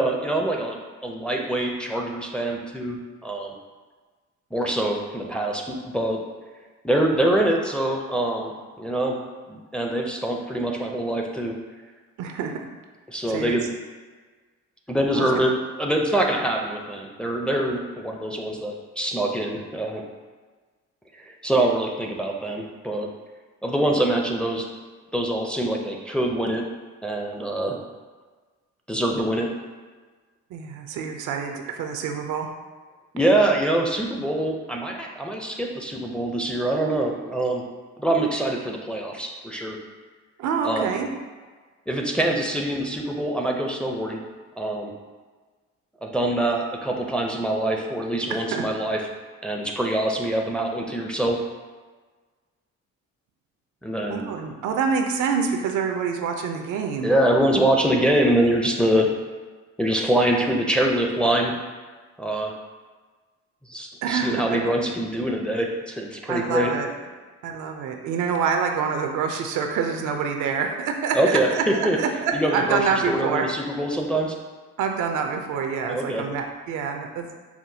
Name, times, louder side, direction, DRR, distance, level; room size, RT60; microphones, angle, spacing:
voice 1, 0.0-3.5 4.5-6.2 6.8-9.2 9.5-11.5 13.1-13.7 14.9-15.5 15.8-20.0 21.4-23.1 23.6-24.7 25.1-26.6 27.0-27.8 28.9-29.5 33.1-37.6 38.0-39.8 40.6-40.9 41.9-44.2 44.6-44.9 46.0-49.0 49.4-51.4 53.8-54.2 57.0-59.1 59.8-61.6 62.2-62.5 63.7-66.7 71.1-74.3 75.9-76.2, right 1 dB, 5° left, 0 dB, 0.5 m, -24 dB
voice 2, 12.2-12.7 13.3-13.6 15.1-15.3 30.5-32.5 40.4-41.1 48.3-48.6 54.1-57.1 64.0-64.8 66.3-66.9 67.4-73.5 74.8-77.4, right 6 dB, 85° right, 4 dB, 0.5 m, -26 dB
5.7 x 2.3 x 2.7 m, 1.4 s
cardioid pair, 90°, 30 cm